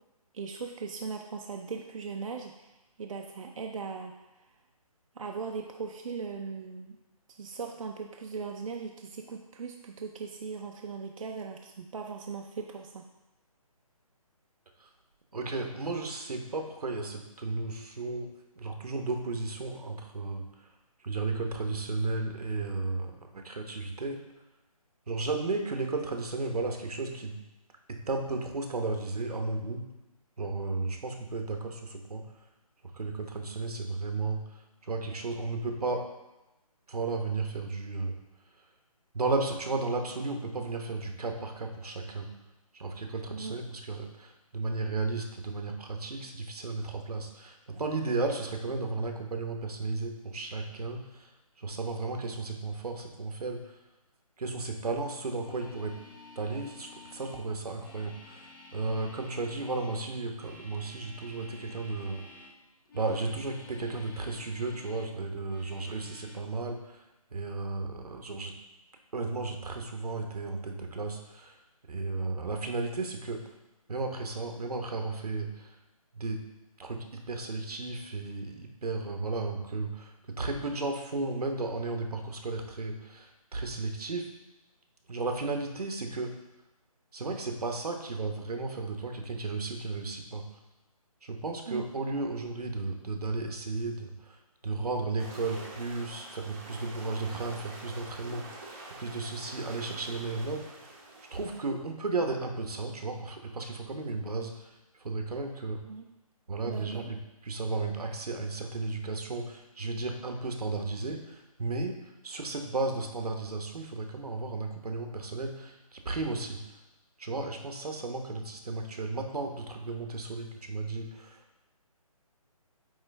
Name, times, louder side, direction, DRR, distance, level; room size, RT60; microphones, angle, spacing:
voice 1, 0.3-4.1 5.2-7.0 7.3-13.0 43.3-43.6 91.7-91.8 105.9-106.1 106.6-107.1, right 5 dB, 60° right, 2 dB, 0.5 m, -39 dB
voice 2, 15.3-18.3 18.6-20.7 21.0-24.2 25.1-27.4 27.9-29.9 30.4-32.2 32.9-34.4 34.8-36.0 36.9-38.2 39.1-42.3 42.7-51.3 51.6-53.6 54.4-55.9 56.4-62.3 62.9-67.0 67.3-68.5 69.1-71.6 71.9-73.4 73.9-75.7 76.1-76.4 76.8-84.3 85.1-86.3 87.1-90.4 91.2-94.4 94.6-98.7 99.0-100.9 101.3-105.8 106.5-107.2 107.4-116.6 117.2-121.6, right 3 dB, 90° right, 4 dB, 1.0 m, -34 dB
sound 1, 55.3-62.6 62.9-65.2 65.4-66.4, left 2 dB, 35° left, 0.9 m, -52 dB
sound 2, 95.2-101.6, right 2 dB, 20° right, 0.8 m, -46 dB
8.8 x 3.3 x 3.4 m, 1.0 s
hypercardioid pair, 165°, 19 cm